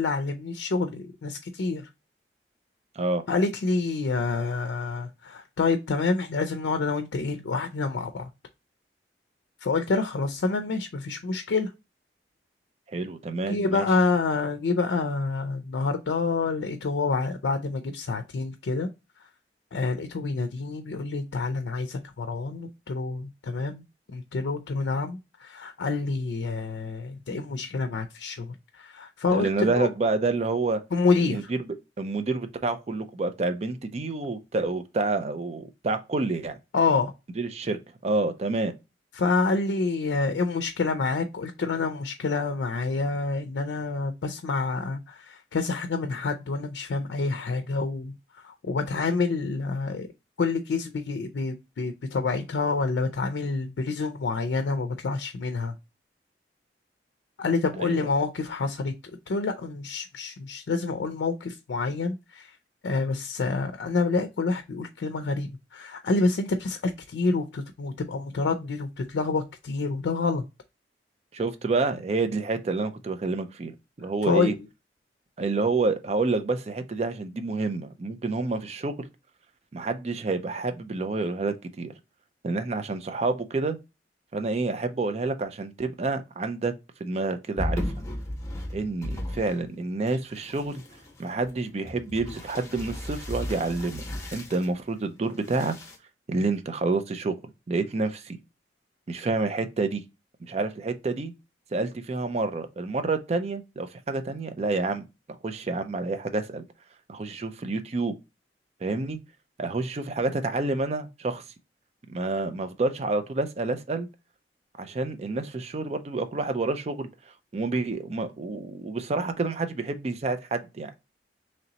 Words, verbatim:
اللي علمني الشغل ناس كتير. اه. قالت لي آه طيب تمام، احنا لازم نقعد انا وانت ايه لوحدنا مع بعض. فقلت لها خلاص تمام ماشي مفيش مشكلة. حلو تمام جه بقى ماشي. جه بقى النهارده لقيته هو بع- بعد ما جه بساعتين كده، آه لقيته بيناديني بيقول لي تعالى انا عايزك يا مروان. قلت له تمام، قلت له قلت له نعم. قال لي آه انت ايه المشكلة معاك في الشغل؟ ده اللي فقلت ندهلك له بقى ده اللي هو المدير. المدير ب... المدير بتاعه كلكم بقى، بتاع البنت دي وبتاع وبتاع وبتاع الكل يعني. اه. مدير الشركة، اه تمام. فقال لي آه، ايه المشكلة معاك؟ قلت له انا المشكلة معايا ان انا بسمع كذا حاجة من حد وانا مش فاهم اي حاجة و... وبتعامل آه، كل كيس بيجي- ب... ب... بطبيعتها، ولا بتعامل بريزون معينة ما بطلعش منها. قال لي طب قول لي ايوه. مواقف حصلت. قلت له لا، مش مش مش لازم اقول موقف معين، آه بس آه انا بلاقي كل واحد بيقول كلمة غريبة. قال لي بس انت بتسأل كتير وبتت... وتبقى متردد وبتتلخبط كتير وده غلط. شفت بقى، هي دي الحتة اللي انا كنت بكلمك فيها، اللي هو فقلت ايه، اللي هو هقول لك بس الحتة دي عشان دي مهمة. ممكن هما في الشغل محدش هيبقى حابب اللي هو يقولها لك كتير، لان احنا عشان صحابه كده. فانا ايه احب اقولها لك عشان تبقى عندك في دماغك كده عارفها، ان فعلا الناس في الشغل محدش بيحب يمسك حد من الصفر ويقعد يعلمه. انت المفروض الدور بتاعك اللي انت خلصت شغل لقيت نفسي مش فاهم الحتة دي، مش عارف الحتة دي، سألت فيها مرة، المرة التانية لو في حاجة تانية لا يا عم اخش يا عم على اي حاجة اسأل، اخش اشوف في اليوتيوب، فاهمني، اخش اشوف حاجات اتعلم انا شخصي. ما ما افضلش على طول اسأل اسأل، عشان الناس في الشغل برضو بيبقى كل واحد وراه شغل. وما بي... وما... وبصراحة كده محدش بيحب يساعد حد يعني.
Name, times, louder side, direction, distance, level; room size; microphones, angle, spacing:
voice 1, 0.0-1.9 3.3-8.3 9.6-11.7 13.5-18.9 19.7-23.8 24.1-29.5 29.8-29.9 30.9-31.5 36.7-37.1 39.1-48.1 48.4-50.1 50.4-55.7 57.4-58.9 59.3-62.5 62.8-70.5 74.3-74.6, left 4 dB, 90° left, 0.4 m, -27 dB
voice 2, 12.9-13.9 29.3-30.8 31.2-36.6 37.4-38.7 57.7-58.1 71.3-74.5 75.4-78.9 79.7-81.9 82.4-83.8 84.3-86.7 87.0-87.8 88.7-90.8 91.2-94.0 94.3-95.7 96.3-97.3 97.7-98.4 99.1-100.0 100.4-101.3 101.7-105.0 105.4-106.6 107.1-108.1 108.8-109.2 109.6-111.4 112.1-114.1 114.8-117.1 117.5-120.9, right 3 dB, 35° right, 0.4 m, -28 dB
sound 1, 87.6-89.8 90.1-94.7 95.3-96.0, left 1 dB, 20° left, 0.9 m, -35 dB
3.2 x 2.9 x 3.8 m
head